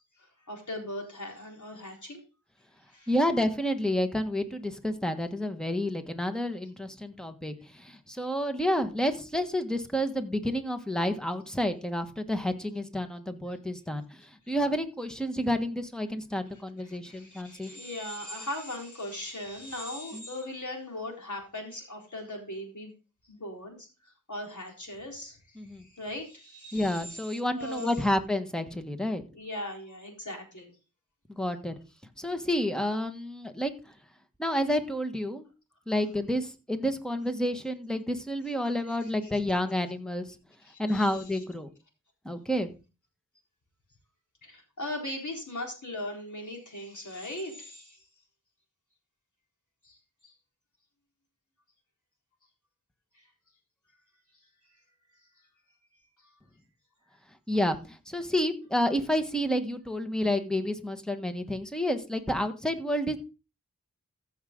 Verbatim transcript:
after birth ha- and or hatching? Yeah, definitely. I can't wait to discuss that. That is a very like another interesting topic. So yeah, let's let's just discuss the beginning of life outside, like after the hatching is done or the birth is done. Do you have any questions regarding this so I can start the conversation, Chansey? Yeah, I have one question. Now uh, we learn what happens after the baby borns or hatches, Mm-hmm. right? Yeah, so you want to know what Uh, happens actually, right? yeah, yeah, exactly. Got it. So see, um, like now as I told you, like this in this conversation, like this will be all about like the young animals and how they grow. Okay. Uh, babies must learn many things, right? Yeah. So see, uh, if I see like you told me like babies must learn many things. So yes, like the outside world is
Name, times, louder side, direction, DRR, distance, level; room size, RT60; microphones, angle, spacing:
voice 1, 0.2-2.2 2.9-3.1 16.8-22.9 23.2-27.3 27.6-28.0 29.3-30.7 38.8-39.3 40.6-41.4 44.4-48.0 49.8-50.0 50.2-50.3 53.1-53.2 56.2-56.3, left 1 dB, 60° left, 1 dB, 4.2 m, -39 dB
voice 2, 3.1-17.7 20.1-20.2 25.6-25.9 26.7-29.2 31.4-31.8 32.2-33.7 34.4-35.5 35.9-40.3 40.8-41.7 42.2-42.7 57.5-63.2, left 1 dB, ahead, 7 dB, 1.5 m, -30 dB
15.0 x 6.5 x 3.8 m, 0.31 s
wide cardioid pair, 50°, 33 cm